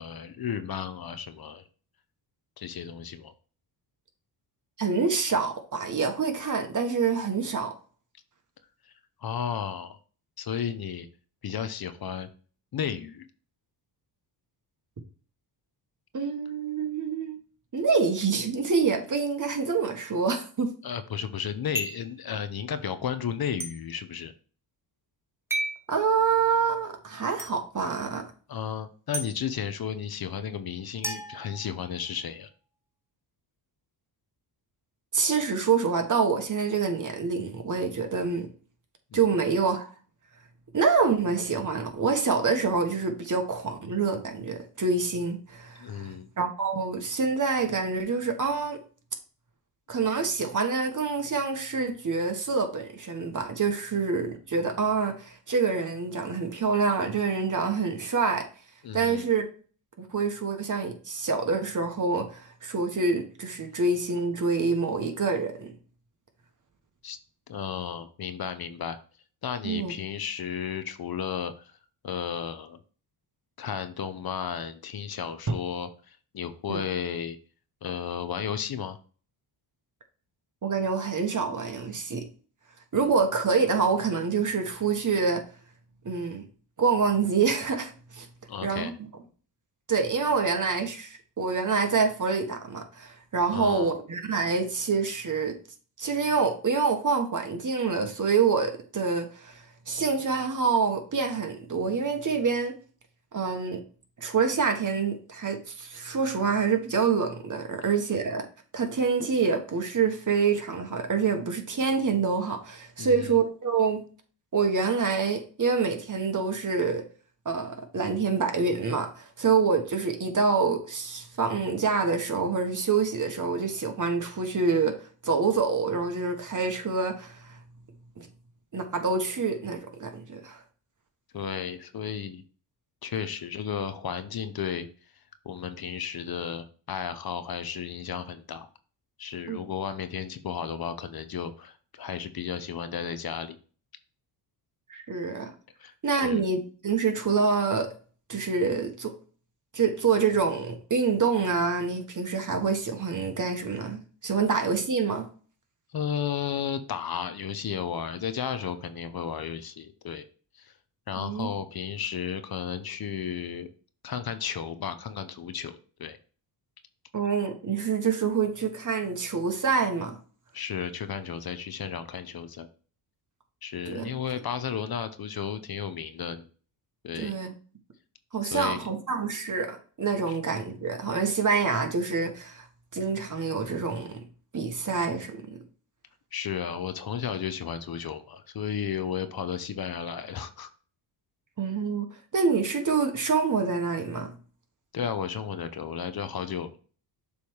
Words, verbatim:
呃日漫啊什么这些东西吗？很少吧，也会看，但是很少。啊，所以你比较喜欢内娱。嗯，内娱这也不应该这么说。呃，不是不是内，呃，你应该比较关注内娱，是不是？啊，还好吧。啊，那你之前说你喜欢那个明星，很喜欢的是谁呀？其实说实话，到我现在这个年龄，我也觉得嗯就没有那么喜欢了。我小的时候就是比较狂热，感觉追星，嗯，然后现在感觉就是啊，可能喜欢的更像是角色本身吧，就是觉得啊，这个人长得很漂亮，这个人长得很帅，但嗯是不会说像小的时候说去就是追星追某一个人。嗯，明白明白。那你嗯。平时除了呃看动漫、听小说，你嗯，会呃玩游戏吗？我感觉我很少玩游戏。如果可以的话，我可能就是出去，嗯，逛逛街。然后 OK，对，因为我原来是我原来在佛罗里达嘛，然后嗯我原来其实其实因为我因为我换环境了，所以我的兴趣爱好变很多。因为这边，嗯，除了夏天，还说实话还是比较冷的，而且它天气也不是非常好，而且也不是天天都好，所以说嗯就我原来因为每天都是呃蓝天白云嘛。所以我就是一到放假的时候或者是休息的时候，我就喜欢出去走走，然后就是开车哪都去那种感觉。对，所以确实这个环境对我们平时的爱好还是影响很大。是，如果外面天气不好的话，可能就还是比较喜欢待在家里。是，那是，你平时除了就是做这做这种运动啊，你平时还会喜欢干什么呢？喜欢打游戏吗？呃，打游戏也玩，在家的时候肯定会玩游戏，对。然嗯。后平时可能去看看球吧，看看足球，对。嗯，你是就是会去看球赛吗？是去看球赛，去现场看球赛。是对因为巴塞罗那足球挺有名的，对，对。好像好所以像是那种感觉，好像西班牙就是经常有这种比赛什么的。是啊，我从小就喜欢足球嘛，所以我也跑到西班牙来了。哦，那你是就生活在那里吗？对啊，我生活在这，我来这好久了。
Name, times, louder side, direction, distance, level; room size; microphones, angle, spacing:
voice 1, 0.0-1.6 2.6-3.3 9.2-10.0 10.4-11.1 11.4-12.3 12.7-13.3 20.8-24.3 28.5-32.5 39.1-39.2 45.8-46.3 58.8-59.3 67.0-67.2 67.5-69.0 69.4-71.7 72.0-72.8 73.6-77.4 77.8-79.0 88.5-88.9 93.5-94.0 113.0-113.4 131.3-132.4 133.0-134.9 135.4-138.7 139.2-143.6 145.8-146.5 155.9-160.2 160.6-160.7 161.1-163.7 164.0-166.2 170.5-172.7 173.6-176.5 177.0-177.4 178.4-178.9 180.3-180.4 186.3-190.7 194.9-196.8, left 8 dB, 50° left, 0.8 m, -33 dB
voice 2, 4.8-7.7 16.1-17.4 17.7-20.7 25.9-28.3 35.1-38.5 39.1-39.9 40.7-48.8 49.9-58.4 58.9-59.4 60.0-65.7 69.6-69.9 76.7-76.8 80.6-82.3 82.9-85.4 86.0-86.4 86.8-88.3 88.6-88.9 89.9-95.5 96.0-102.7 103.3-103.8 104.2-108.4 108.7-114.0 114.5-117.0 117.4-124.9 125.2-127.6 128.2-128.3 128.7-130.6 139.5-139.6 144.9-145.5 146.0-147.9 148.3-149.1 149.7-155.3 161.2-161.5 167.1-170.2 173.9-174.1 177.1-177.5 178.3-182.7 182.9-184.2 184.5-185.6 191.6-194.3, right 5 dB, 40° right, 1.5 m, -26 dB
sound 1, 21.7-22.1 23.6-23.7 25.5-25.8 27.4-27.5 29.1-29.3 31.0-32.1, right 1 dB, 5° right, 1.8 m, -32 dB
7.1 x 3.4 x 4.7 m
cardioid pair, 70°, 47 cm